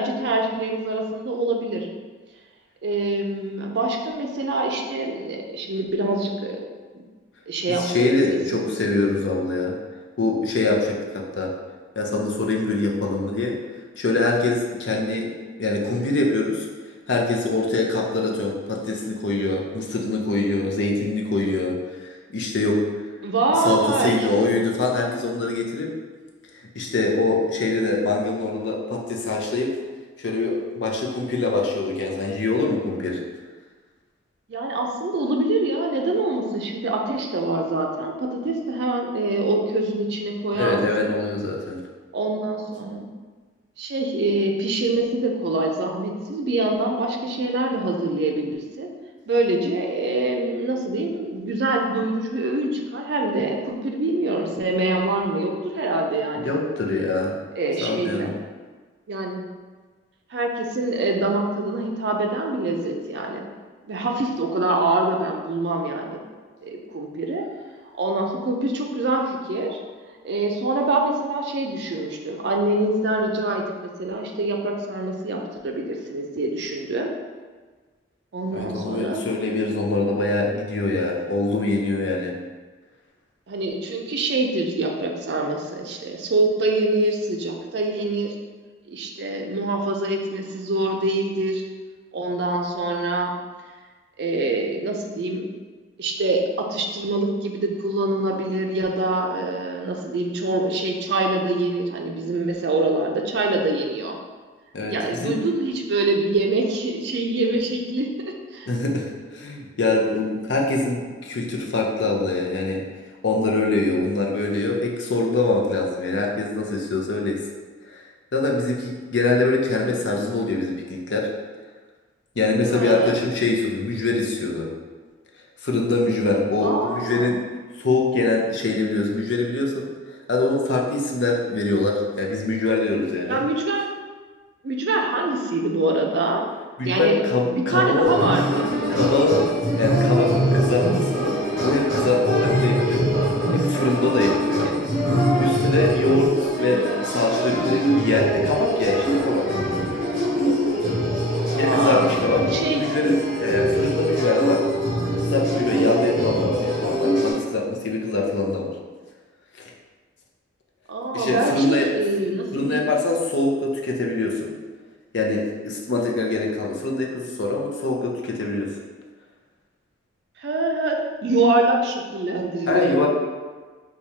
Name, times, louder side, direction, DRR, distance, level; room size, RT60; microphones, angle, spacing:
voice 1, 0.0-1.9 2.8-6.6 7.5-8.6 23.2-24.3 34.5-41.1 42.1-43.1 43.8-48.9 49.3-56.5 57.6-58.3 59.1-59.5 60.3-63.4 63.9-66.2 66.6-67.4 68.0-69.8 70.2-77.1 78.3-79.2 83.5-88.4 88.9-91.6 92.1-93.3 94.2-95.5 96.0-104.2 104.9-108.7 119.7-119.9 122.7-123.1 126.6-127.3 133.2-133.9 134.6-136.4 136.8-139.6 144.6-144.8 146.6-146.9 151.5-152.1 152.4-152.8 160.9-162.9 170.4-173.1, right 2 dB, 60° right, 1 dB, 0.4 m, -25 dB
voice 2, 7.8-9.8 10.2-11.5 12.0-13.6 14.0-15.3 15.6-16.7 17.1-21.8 22.3-22.8 23.6-25.9 26.7-29.7 30.2-33.2 40.5-41.8 56.4-57.4 57.8-58.3 78.5-82.4 104.7-105.4 108.7-112.8 113.2-117.4 118.3-121.3 122.4-124.7 125.6-127.4 127.8-129.9 130.3-133.4 136.8-138.2 138.9-139.4 139.7-143.1 143.5-144.7 145.4-149.5 151.5-154.6 155.2-158.7 159.6-159.7 161.1-161.9 162.5-164.5 165.1-168.7 172.7-173.1, left 3 dB, 70° left, -1 dB, 0.5 m, -23 dB
sound 1, 138.0-157.3, equal, 5° right, 1.5 m, -23 dB
4.5 x 2.3 x 2.7 m, 1.4 s
head